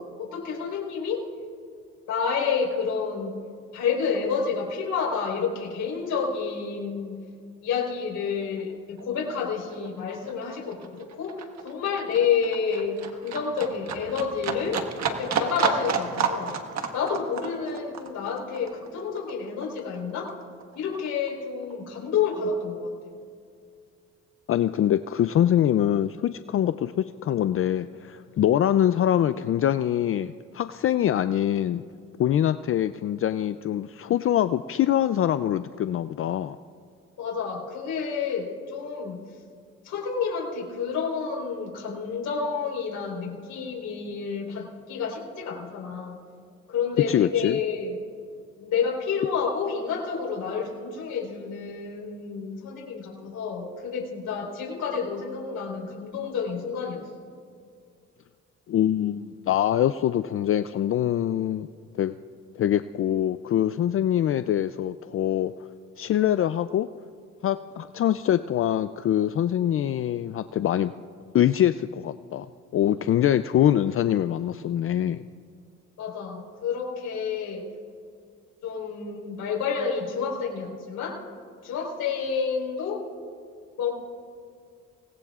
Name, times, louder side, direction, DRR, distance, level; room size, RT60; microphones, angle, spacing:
voice 1, 0.2-1.2 2.1-3.3 3.7-7.2 7.6-14.8 15.2-16.5 16.9-20.3 20.7-22.9 37.2-39.2 39.8-46.2 46.7-48.0 48.6-57.0 76.0-77.6 78.6-81.2 81.6-83.0 83.8-83.9, left 6 dB, 80° left, -2 dB, 4.2 m, -29 dB
Livestock farm animals working animals, 8.6-8.7 9.0-20.0 20.3-21.3 21.6-21.7, right 6 dB, 65° right, 1.5 m, -31 dB
voice 2, 24.5-31.8 32.2-36.6 47.1-47.6 58.7-61.7 61.9-62.1 62.6-65.7 66.0-66.9 67.4-70.9 71.3-75.3, left 11 dB, 45° left, 12 dB, 0.4 m, -24 dB
26.0 x 19.5 x 2.4 m, 2.3 s
cardioid pair, 90°, 30 cm